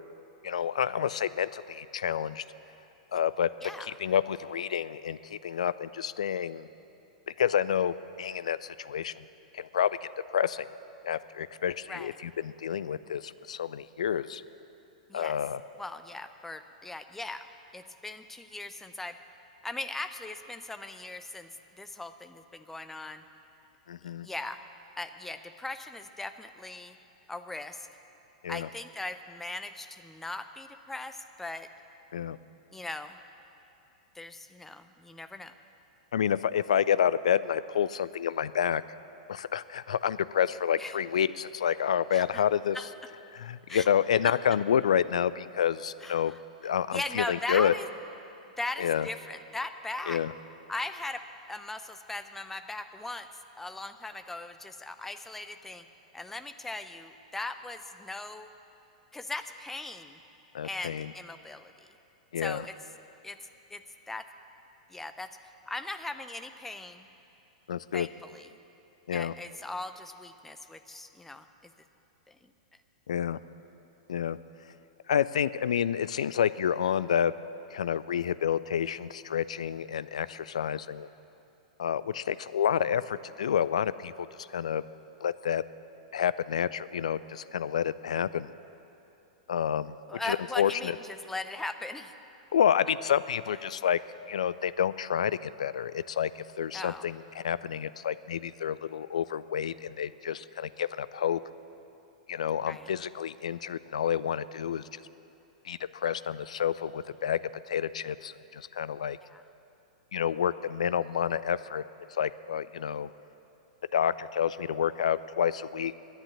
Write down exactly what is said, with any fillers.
you know, I, I want to say mentally challenged, uh, but, yeah. but keeping up with reading and keeping up and just staying, because I know being in that situation can probably get depressing after, especially right. if you've been dealing with this for so many years. Yes. Uh, well, yeah, for, yeah, yeah. It's been two years since I've, I mean, actually, it's been so many years since this whole thing has been going on. Mm-hmm. Yeah. Uh, yeah, depression is definitely a risk. Yeah. I think that I've managed to not be depressed, but, yeah. you know, there's, you know, you never know. I mean, if I, if I get out of bed and I pull something in my back, I'm depressed for like three weeks. It's like, oh man, how did this, you know, and knock on wood right now because, you know, I'm yeah, feeling no, that good. Is, that is yeah. different. That back, yeah. I've had a, a muscle spasm in my back once a long time ago. It was just an isolated thing. And let me tell you, that was no, because that's pain that's and pain. immobility. Yeah. So it's, it's, it's that, yeah, that's, I'm not having any pain, that's good. Thankfully. Yeah. And it's all just weakness, which, you know, is the thing. Yeah. Yeah. I think, I mean, it seems like you're on the kind of rehabilitation, stretching, and exercising, uh, which takes a lot of effort to do. A lot of people just kind of let that happen naturally, you know, just kind of let it happen, um, which uh, is unfortunate. What do you mean, just let it happen? Well, I mean, some people are just like, you know, they don't try to get better. It's like if there's oh. something happening, it's like maybe they're a little overweight and they've just kind of given up hope. You know, right. I'm physically injured and all I want to do is just be depressed on the sofa with a bag of potato chips and just kind of like, you know, work the minimal amount of effort. It's like, uh, you know, the doctor tells me to work out twice a week.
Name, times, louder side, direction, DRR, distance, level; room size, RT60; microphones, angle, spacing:
voice 1, 0.4-2.4 3.1-3.5 3.8-6.7 7.3-9.2 9.5-10.8 11.0-14.4 15.1-15.6 23.9-24.3 28.4-28.7 32.1-32.4 36.1-38.8 39.3-42.8 43.3-46.3 46.6-47.7 48.8-49.1 50.1-50.3 60.5-61.1 62.3-62.7 67.7-68.1 69.1-69.3 73.1-73.4 74.1-74.4 75.1-77.3 77.7-81.1 81.8-84.8 85.2-85.6 86.1-88.5 89.5-90.0 90.2-91.0 92.5-94.0 94.3-101.4 102.3-104.9 105.6-107.4 107.7-109.2 110.1-111.8 112.1-113.1 113.9-115.9, left 9 dB, 65° left, 16 dB, 0.3 m, -29 dB
voice 2, 15.8-17.5 17.7-19.2 19.6-21.5 21.8-23.2 24.2-24.6 25.0-27.0 27.3-27.9 28.5-31.7 32.7-33.2 34.2-35.5 40.8-41.0 42.1-42.3 42.7-42.9 43.7-43.9 46.0-46.3 46.9-47.9 48.6-50.2 50.7-53.3 53.6-55.8 56.1-58.5 59.1-60.2 60.6-61.9 62.4-62.7 63.2-63.4 63.7-64.3 64.9-65.3 65.7-67.1 67.9-68.5 69.1-71.5 90.1-92.1 96.7-97.1 102.7-102.9 109.2-109.4, left 2 dB, 5° left, 9 dB, 0.6 m, -39 dB
10.5 x 8.9 x 9.6 m, 2.9 s
figure-of-eight pair, 95°, 4 cm